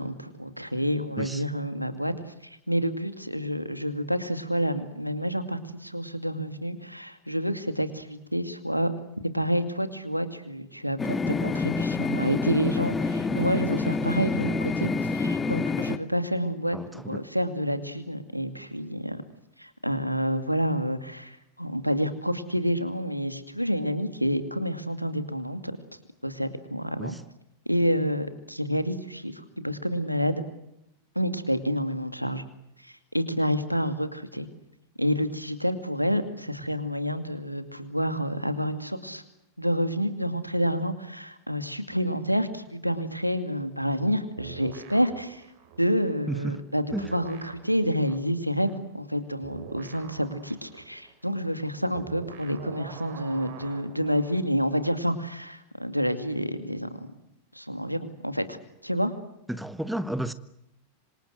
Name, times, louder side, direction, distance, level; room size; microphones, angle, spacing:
voice 1, 0.0-8.9 9.2-19.2 19.6-25.7 26.2-27.2 27.7-30.4 31.2-32.4 32.8-34.5 35.0-39.2 39.6-45.4 45.8-46.8 47.1-57.1 57.5-58.6 58.8-59.1, equal, 90° right, 2.3 m, -28 dB
sound 1, 11.0-16.0, left 4 dB, 15° left, 1.5 m, -27 dB
voice 2, 16.7-17.2 27.0-27.2 46.3-47.1 59.5-60.3, right 1 dB, ahead, 1.2 m, -33 dB
sound 2, 44.4-46.6 46.9-54.5, right 7 dB, 50° right, 5.2 m, -46 dB
26.0 x 26.0 x 7.8 m
figure-of-eight pair, 90°, 0 cm